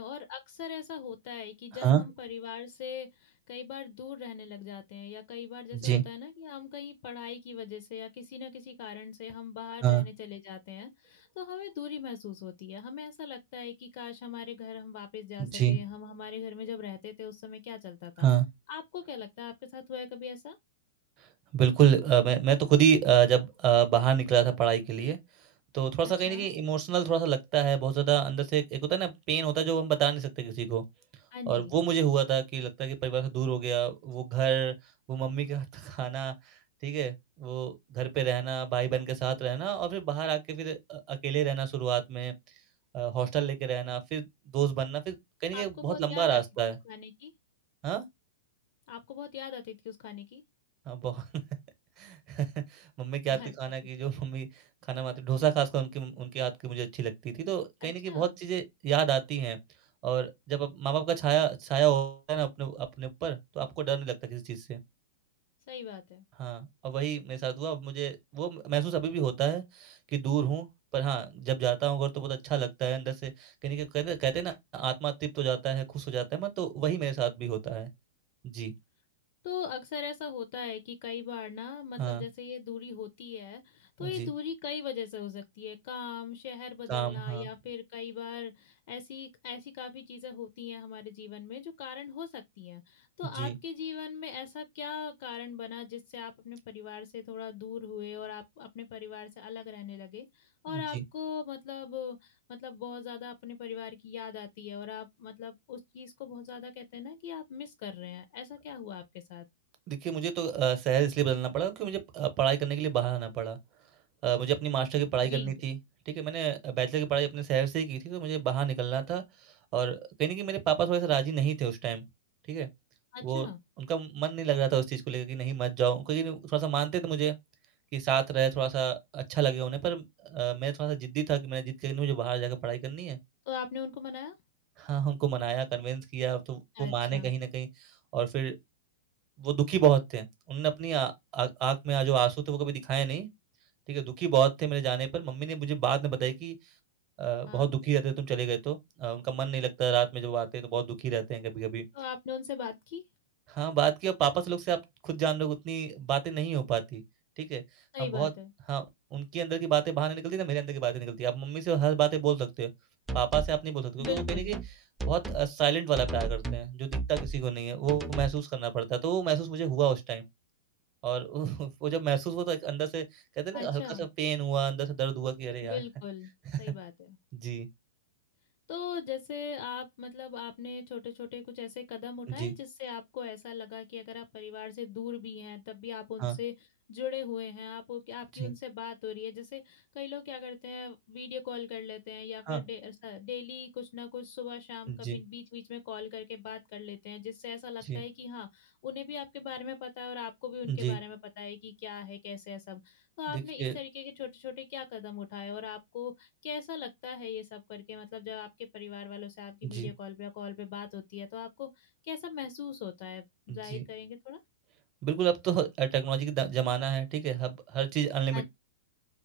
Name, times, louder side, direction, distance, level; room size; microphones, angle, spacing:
voice 1, 0.0-18.3 18.7-20.6 26.0-26.5 31.3-31.7 45.5-47.3 48.9-50.4 53.3-53.5 54.0-54.1 57.8-58.4 65.7-66.2 79.4-109.5 115.2-115.6 123.1-123.6 133.5-134.4 136.8-137.3 147.5-147.7 151.9-153.0 157.9-158.5 164.0-164.5 173.5-174.1 175.6-176.3 176.6-177.2 178.7-186.5 186.9-214.4 218.3-218.4, left 8 dB, 55° left, 0.4 m, -40 dB
voice 2, 5.7-6.0 9.8-10.0 15.4-15.8 18.2-18.5 21.5-25.2 25.7-30.8 31.5-34.7 35.1-36.3 36.8-42.3 42.9-44.3 44.5-45.2 45.4-46.8 47.8-48.0 50.9-51.2 52.0-52.5 52.7-54.5 54.9-59.6 60.0-64.8 66.4-77.9 78.4-78.7 82.0-82.2 84.0-84.3 86.9-87.5 93.3-93.6 100.7-101.0 109.9-113.6 114.2-115.8 116.1-119.2 119.7-122.0 122.5-122.7 123.2-123.5 123.8-127.4 127.9-133.2 134.8-138.6 139.4-143.3 143.9-146.6 147.2-151.8 153.5-157.0 157.4-157.6 158.0-158.3 158.7-158.8 159.1-162.7 163.1-164.6 165.0-170.2 171.0-175.8 177.3-177.7 182.3-182.5 186.2-186.4 188.4-188.5 192.5-192.6 194.9-195.2 197.9-198.0 200.7-201.0 203.3-203.8 209.6-209.9 213.5-213.8 215.0-218.4, right 10 dB, 40° right, 0.7 m, -29 dB
sound 1, 163.1-163.6 164.0-164.7 165.0-165.5 166.0-166.7 166.9-167.4 167.9-168.4, right 2 dB, 10° right, 0.4 m, -34 dB
2.3 x 2.1 x 3.0 m
hypercardioid pair, 120°, 0 cm